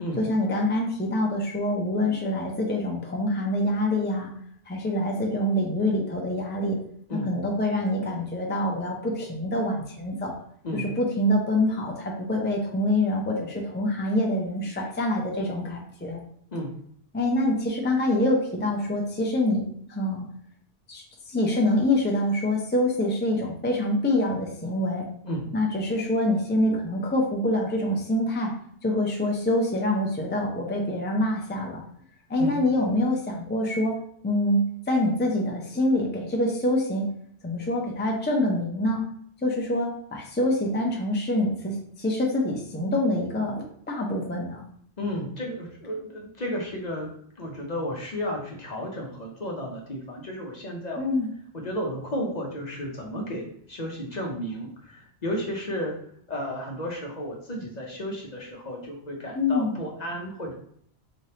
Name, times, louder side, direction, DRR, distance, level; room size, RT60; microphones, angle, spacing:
voice 1, 0.2-4.3 4.7-6.8 7.1-10.3 10.7-16.2 17.1-20.3 20.9-25.1 25.5-28.5 28.8-31.8 32.3-33.9 34.2-37.1 37.4-39.0 39.4-44.6 51.0-51.3 59.3-59.7, left 1 dB, 10° left, -1 dB, 0.6 m, -25 dB
voice 2, 45.0-47.1 47.4-51.0 51.6-56.0 56.3-60.5, equal, 45° left, -1 dB, 0.8 m, -33 dB
4.1 x 3.3 x 2.8 m, 0.65 s
omnidirectional pair, 1.1 m